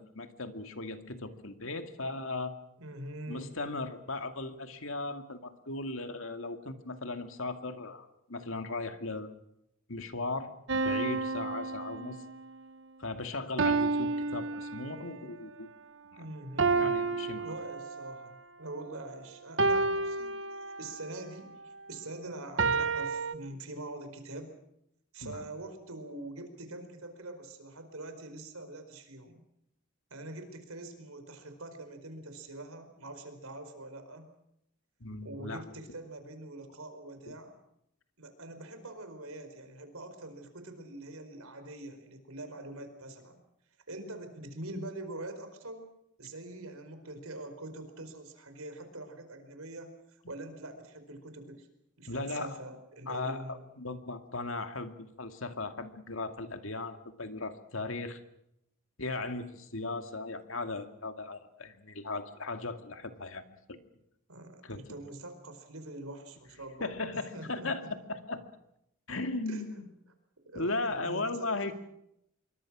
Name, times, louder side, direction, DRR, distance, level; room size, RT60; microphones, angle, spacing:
voice 1, 0.0-2.5 3.3-9.4 9.9-12.2 13.0-15.7 16.7-17.5 25.2-25.5 35.0-35.6 37.3-37.4 52.1-52.6 53.1-58.2 59.0-63.8 64.6-65.0 66.8-68.4 69.1-69.9 70.5-71.7, left 2 dB, 70° left, 7 dB, 2.3 m, -37 dB
voice 2, 2.8-3.5 16.2-17.0 17.4-24.5 25.1-29.4 30.1-34.3 35.2-37.6 38.2-43.4 43.9-45.9 46.2-49.9 50.3-51.7 52.0-53.6 64.3-67.9 69.5-69.9 70.4-71.5, right 2 dB, 85° right, 8 dB, 4.8 m, -44 dB
sound 1, 10.7-12.5 13.6-15.2 16.6-18.2 19.6-21.1 22.6-23.3, right 3 dB, 60° right, 1.2 m, -30 dB
26.5 x 23.5 x 6.2 m, 0.77 s
head